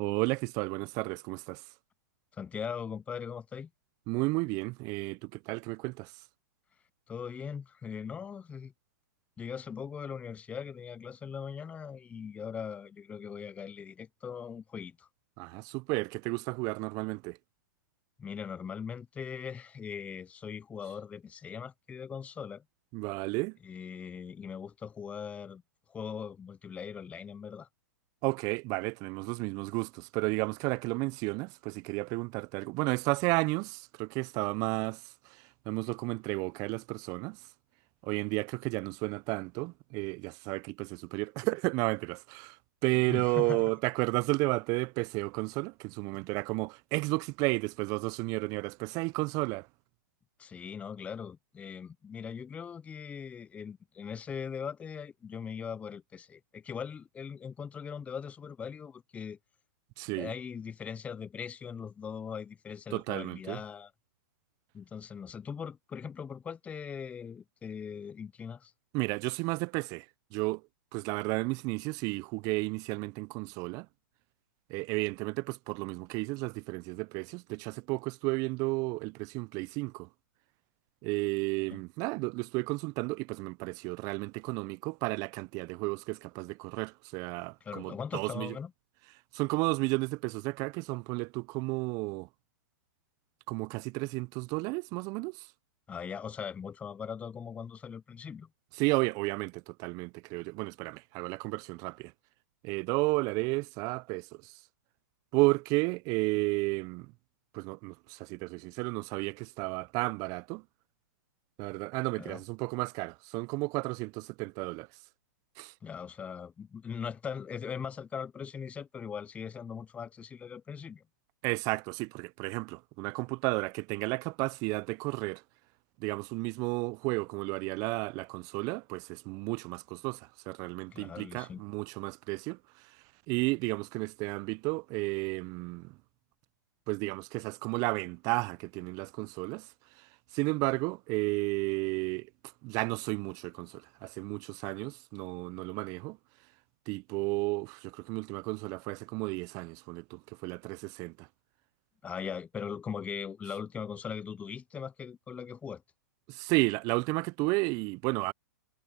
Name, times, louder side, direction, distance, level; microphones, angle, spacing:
voice 1, 0.0-1.6 4.1-6.1 15.4-17.4 22.9-23.6 28.2-35.0 35.7-37.4 38.0-42.6 42.8-49.7 60.0-60.3 62.9-63.6 68.9-70.1 70.3-70.6 70.9-73.9 74.7-80.1 81.0-88.5 89.3-92.3 93.5-95.5 98.8-102.1 102.6-104.5 105.3-107.1 107.5-110.6 111.6-114.9 115.6-115.7 121.4-125.4 126.0-132.6 133.3-135.9 136.9-139.7 140.3-142.3 142.6-146.2 146.9-151.3 156.3-158.3, right 26 dB, 35° right, 0.5 m, -32 dB
voice 2, 2.3-3.7 7.1-8.7 9.4-15.1 18.2-22.6 23.6-25.6 25.9-27.7 42.9-43.7 50.4-59.4 60.2-63.9 64.7-68.7 81.7-81.8 87.6-88.7 95.9-98.5 112.2-112.4 115.8-121.0 130.9-131.6 152.0-155.8, left 7 dB, 15° left, 0.5 m, -40 dB
hypercardioid pair, 120°, 10 cm